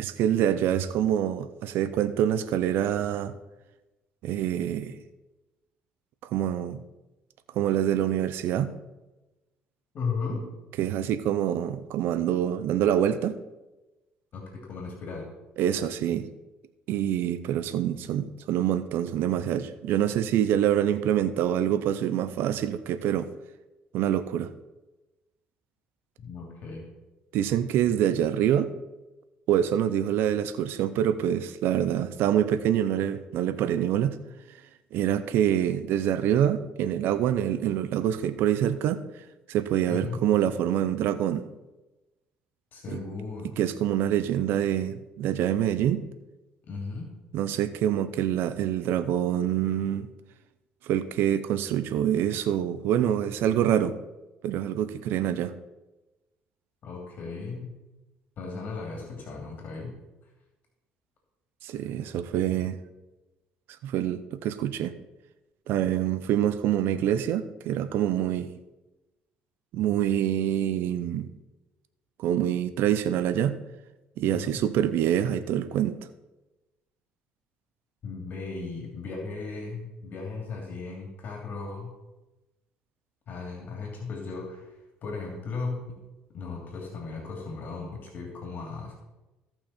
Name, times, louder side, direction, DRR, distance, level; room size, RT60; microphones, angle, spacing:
voice 1, 0.0-3.3 4.2-5.0 6.2-6.8 7.5-8.7 10.8-13.4 15.6-16.3 16.9-23.3 23.9-24.5 27.3-28.7 29.5-34.2 34.9-39.0 39.5-41.4 42.9-43.0 43.6-46.0 47.3-50.1 50.8-54.0 54.4-55.5 61.6-62.8 63.8-64.9 65.7-68.5 69.7-71.3 72.2-73.6 74.2-76.0, right 10 dB, 75° right, 13 dB, 0.6 m, -26 dB
voice 2, 9.9-10.5 14.3-15.3 26.2-26.9 39.9-40.5 42.7-43.5 46.7-47.1 56.8-57.7 58.4-59.9 74.3-74.6 78.0-81.9 83.3-86.0 86.3-88.9, left 4 dB, 55° left, 0 dB, 2.9 m, -36 dB
16.0 x 5.9 x 4.4 m, 1.1 s
supercardioid pair, 85°, 4 cm